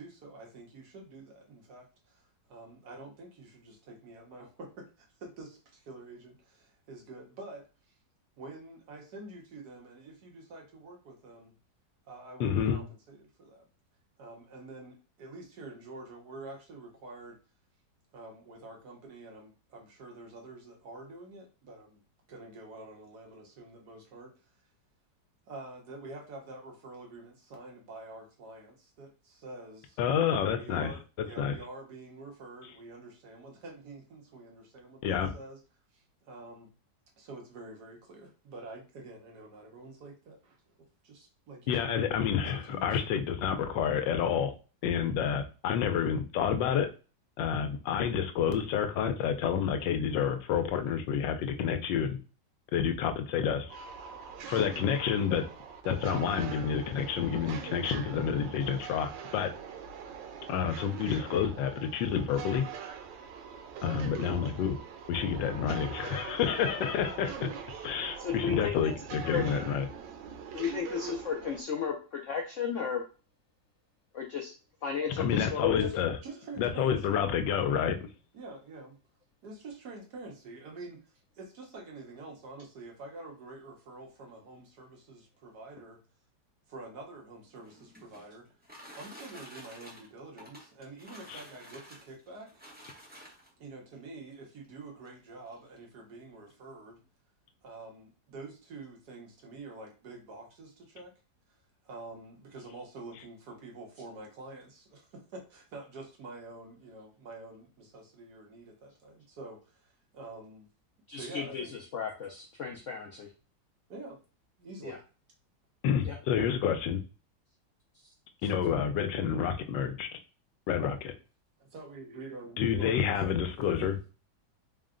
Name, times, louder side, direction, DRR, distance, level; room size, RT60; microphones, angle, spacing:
voice 1, 0.0-7.7 8.4-11.5 12.1-13.6 14.2-17.4 18.1-22.0 22.3-24.3 25.5-30.0 30.4-35.6 35.9-36.7 37.2-40.6 41.0-42.0 42.4-43.0 75.8-76.0 76.2-77.2 78.3-79.0 79.4-81.0 81.3-86.0 86.7-88.5 88.9-92.5 93.6-97.0 97.6-101.1 101.8-110.7 111.1-111.7 113.9-114.2 114.6-115.0 121.7-123.5, right 2 dB, 65° right, 0 dB, 1.5 m, -47 dB
voice 2, 12.4-12.8 30.0-30.9 31.4-31.5 35.0-35.3 41.7-44.5 44.8-46.9 47.4-52.2 52.7-53.8 54.5-55.4 55.8-59.5 60.5-62.6 63.8-64.8 65.1-67.5 67.8-69.8 75.2-76.1 76.6-78.0 91.3-91.4 115.8-117.0 118.4-120.1 120.7-121.1 122.6-124.0, left 8 dB, 85° left, 7 dB, 1.3 m, -29 dB
Brussels Subway, 53.7-71.6, right 7 dB, 85° right, 1.3 m, -43 dB
voice 3, 68.2-68.9 69.2-69.5 70.5-73.0 74.1-74.5 74.8-75.9 111.1-113.3 114.8-115.0 116.0-116.2, left 7 dB, 70° left, 1 dB, 0.7 m, -34 dB
sound 1, 87.5-93.7 94.5-94.6 95.0-95.1 95.5-95.8, equal, 10° right, 0.5 m, -51 dB
3.9 x 2.1 x 3.7 m, 0.34 s
omnidirectional pair, 1.9 m